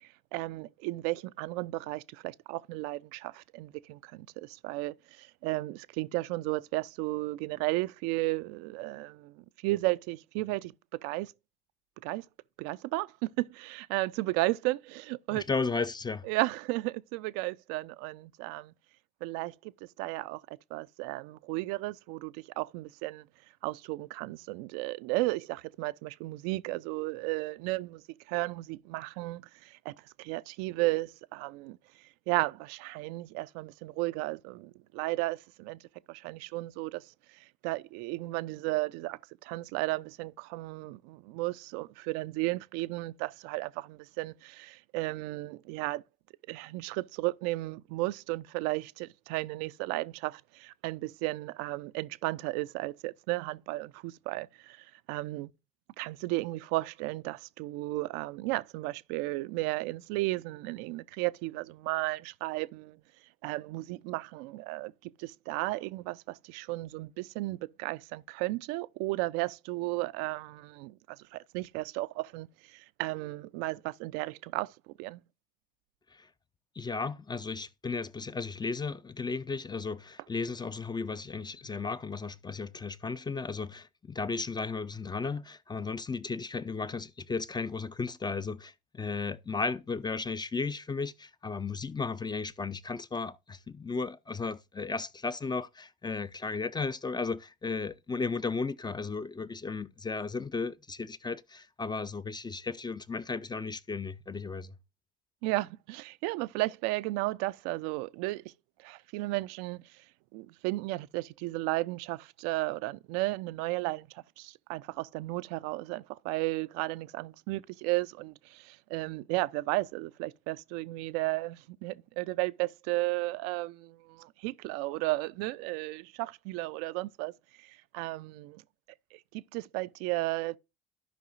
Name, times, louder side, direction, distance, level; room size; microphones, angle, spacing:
voice 1, 0.0-11.3 12.0-12.3 12.6-15.4 16.3-18.7 19.2-19.7 20.0-23.2 23.6-35.8 36.1-46.0 46.5-55.5 56.0-63.0 63.4-75.2 105.4-108.5 108.8-110.0 110.3-127.3 127.6-128.6 129.1-130.6, right 20 dB, 60° right, 0.5 m, -34 dB
voice 2, 15.3-16.3 76.1-76.3 76.8-104.8, left 4 dB, 15° left, 0.5 m, -35 dB
14.5 x 5.4 x 2.5 m
figure-of-eight pair, 60°, 29 cm